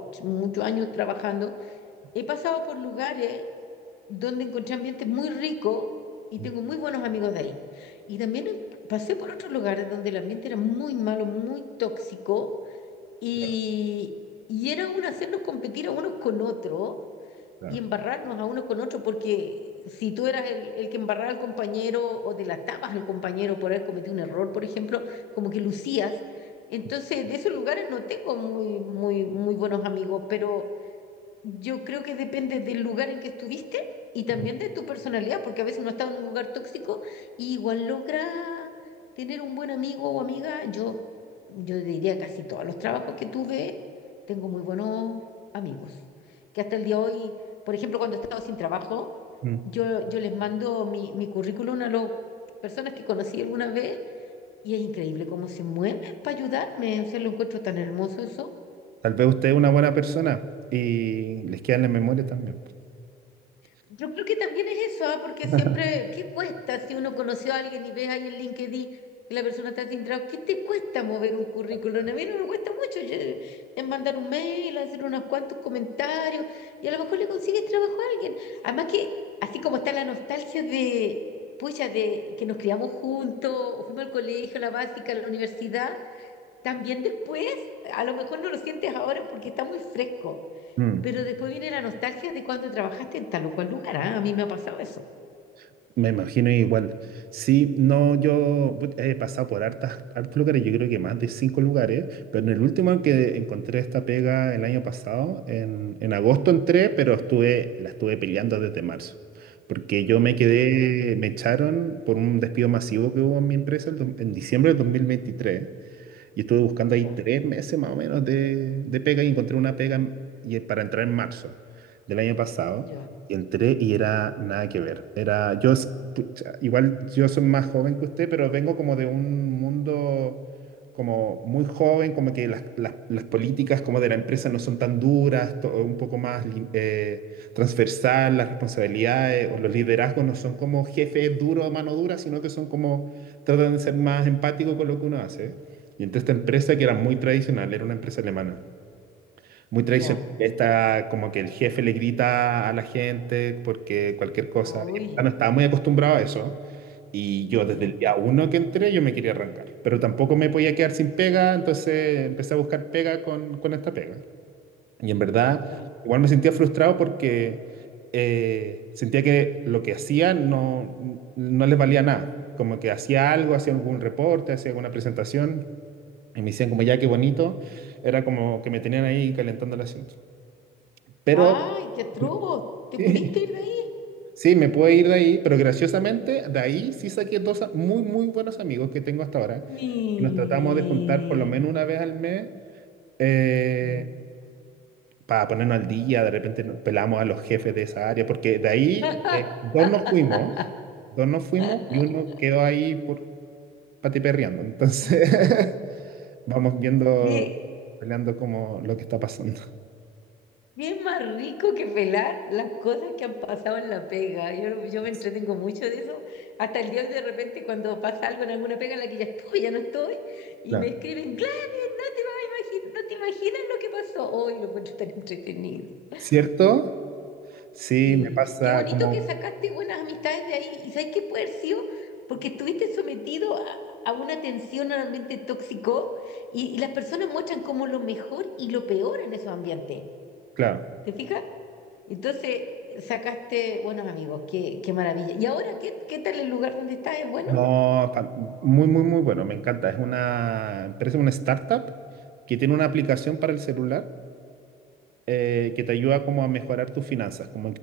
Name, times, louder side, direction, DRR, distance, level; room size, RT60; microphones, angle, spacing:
voice 1, 0.0-1.6 2.1-3.4 4.1-5.9 6.3-8.6 8.9-12.5 13.2-14.1 14.5-17.0 17.7-19.5 19.8-26.2 26.7-30.7 31.4-33.9 34.1-38.7 39.2-40.9 41.5-43.7 44.3-45.2 45.5-46.0 46.5-47.3 47.7-49.1 49.6-52.1 52.6-54.0 54.6-58.5 64.0-68.9 69.3-79.1 79.4-81.1 81.6-86.3 86.6-90.4 91.0-95.0 110.5-110.9 117.0-117.1 122.8-123.1 149.9-150.2 154.6-155.2 157.7-157.9 165.6-165.8 181.3-182.6 182.9-183.9 189.7-191.6 193.8-194.1 199.0-199.4 199.8-199.9 200.3-200.7 201.6-202.1 205.0-205.1 207.2-207.5 210.8-225.9 226.1-226.3 228.1-228.4 228.6-240.0 241.1-241.5 242.1-247.6, left 8 dB, 90° left, 10 dB, 1.4 m, -29 dB
voice 2, 59.0-62.6 65.4-65.9 90.8-91.1 96.0-96.9 97.3-109.1 109.7-115.7 116.4-121.5 122.1-122.9 123.3-130.4 131.0-137.2 137.6-143.1 143.5-145.6 146.0-148.6 149.7-154.9 155.2-156.5 157.1-164.2 165.0-165.7 166.0-167.6 168.1-172.3 172.6-175.6 176.3-180.1 181.3-181.5 182.2-182.4 183.0-183.3 184.4-189.6 190.2-192.5 193.2-194.0 195.3-199.4 199.7-200.5 201.2-203.3 204.0-205.8 206.5-207.5 208.0-209.7 220.7-220.9 226.2-226.9 227.8-229.2 240.6-240.8 247.5-251.9 252.5-254.1 255.3-257.8, right 10 dB, 65° right, 15 dB, 1.0 m, -23 dB
28.0 x 11.5 x 8.2 m, 2.8 s
cardioid pair, 110°, 17 cm